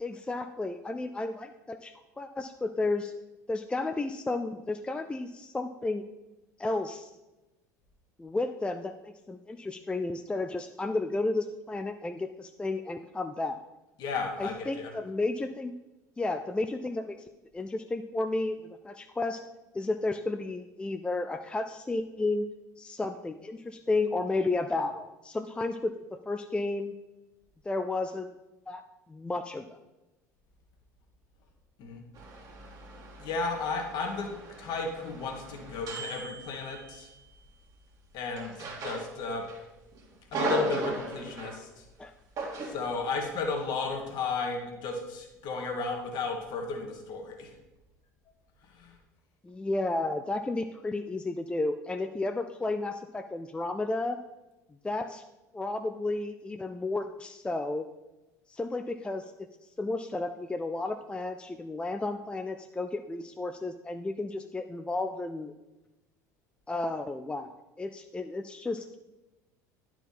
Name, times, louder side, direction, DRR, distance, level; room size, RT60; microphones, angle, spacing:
voice 1, 0.0-3.1 3.5-6.0 6.6-7.1 8.2-13.6 14.4-15.7 16.2-17.2 17.5-19.4 19.7-22.5 22.8-26.9 27.6-28.3 28.7-28.8 29.1-29.8 42.0-42.1 49.4-54.2 54.8-55.2 55.5-57.9 58.5-59.3 59.8-65.5 66.7-68.9, left 2 dB, 10° left, 7 dB, 0.4 m, -32 dB
voice 2, 14.0-14.9 31.8-32.0 33.2-37.1 38.1-39.5 40.3-41.8 42.7-47.5 48.7-48.9, left 4 dB, 50° left, 3 dB, 1.5 m, -34 dB
sound 1, 32.1-37.1 38.3-39.6 39.9-41.6 42.4-42.9, right 3 dB, 40° right, 1.8 m, -38 dB
10.5 x 4.6 x 4.2 m, 1.0 s
figure-of-eight pair, 70°, 9 cm